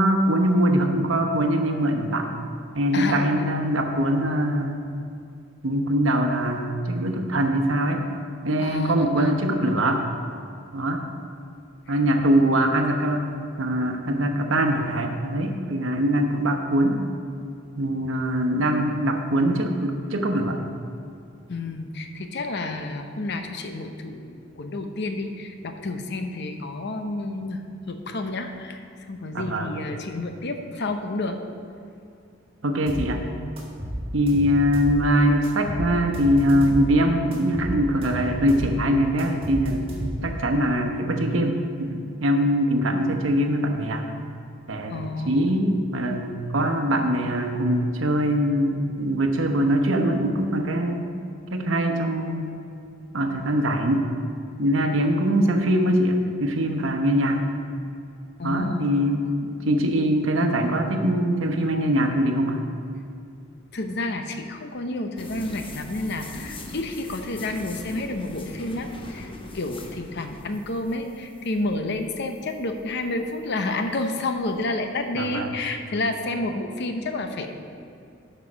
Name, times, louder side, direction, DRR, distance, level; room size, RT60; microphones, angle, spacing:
voice 1, 0.0-2.3 2.7-4.8 5.6-8.1 8.4-10.0 10.7-11.0 11.9-13.3 13.6-17.0 17.8-20.6 29.3-29.7 32.6-33.2 34.1-39.9 40.2-44.1 44.7-51.1 51.5-52.5 53.1-54.1 54.6-57.4 58.4-62.6 75.2-75.6, equal, 80° right, 4 dB, 1.0 m, -22 dB
voice 2, 2.9-3.3 8.6-9.3 11.9-12.0 21.5-27.6 27.9-31.4 44.9-45.5 58.4-59.0 63.7-77.5, left 2 dB, 60° left, 6 dB, 0.8 m, -30 dB
sound 1, 32.9-33.1 33.6-35.0 35.4-36.9 37.3-38.7 39.2-40.4, equal, 30° right, 1.8 m, -32 dB
sound 2, 65.2-75.3, left 2 dB, 25° left, 0.8 m, -42 dB
9.7 x 5.4 x 6.2 m, 2.4 s
head